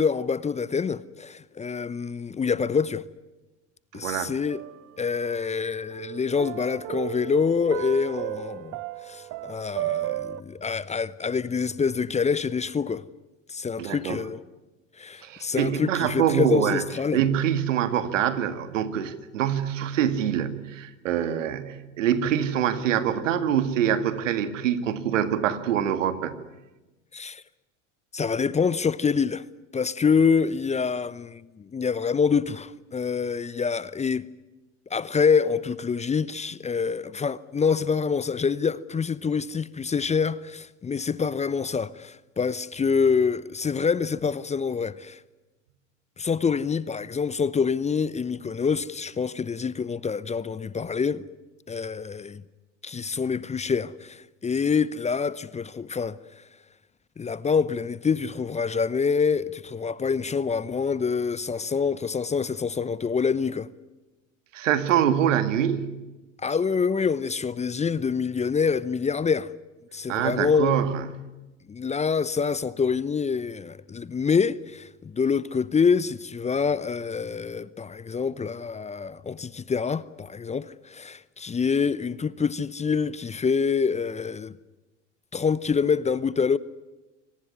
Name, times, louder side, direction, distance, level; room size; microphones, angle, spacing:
voice 1, 0.0-3.0 3.9-4.6 5.0-8.7 9.1-13.0 13.5-14.4 15.0-17.2 27.1-27.4 28.1-29.4 29.7-34.3 34.9-45.2 46.2-51.2 51.7-52.4 52.8-56.2 57.2-63.7 66.4-69.5 69.9-70.8 71.7-84.5 85.3-86.6, left 5 dB, 20° left, 0.8 m, -26 dB
voice 2, 3.9-4.3 13.8-14.2 15.2-16.8 17.1-26.3 64.5-65.9 70.1-71.1, right 9 dB, 75° right, 2.2 m, -25 dB
sound 1, 4.5-5.6 5.9-10.4, right 13 dB, 55° right, 1.5 m, -34 dB
26.0 x 19.0 x 9.7 m
hypercardioid pair, 80°, 38 cm